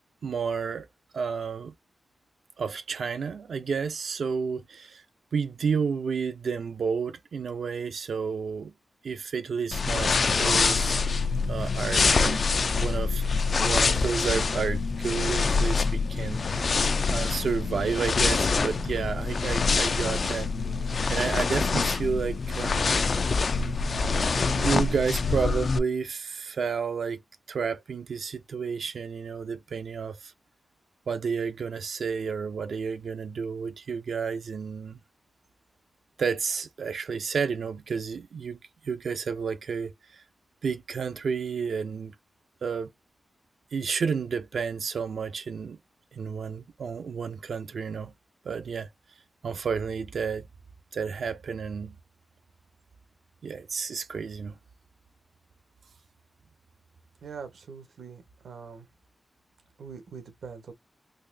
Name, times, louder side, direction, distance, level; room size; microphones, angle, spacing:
voice 1, 0.2-0.9 1.1-1.7 2.6-5.0 5.3-8.7 9.0-11.0 11.5-12.4 12.7-13.2 13.6-16.4 17.1-20.5 21.1-23.1 24.6-27.2 27.5-30.3 31.1-35.0 36.2-38.6 38.8-40.2 40.6-42.1 42.6-42.9 43.7-45.8 46.1-48.1 48.4-48.9 49.4-50.5 50.9-52.0 53.4-54.6, right 5 dB, 70° right, 0.5 m, -31 dB
sound 1, 9.7-25.8, left 4 dB, 50° left, 0.3 m, -25 dB
voice 2, 57.2-58.8 59.8-60.7, right 6 dB, 85° right, 1.2 m, -43 dB
4.0 x 2.8 x 2.6 m
wide cardioid pair, 170°, 0 cm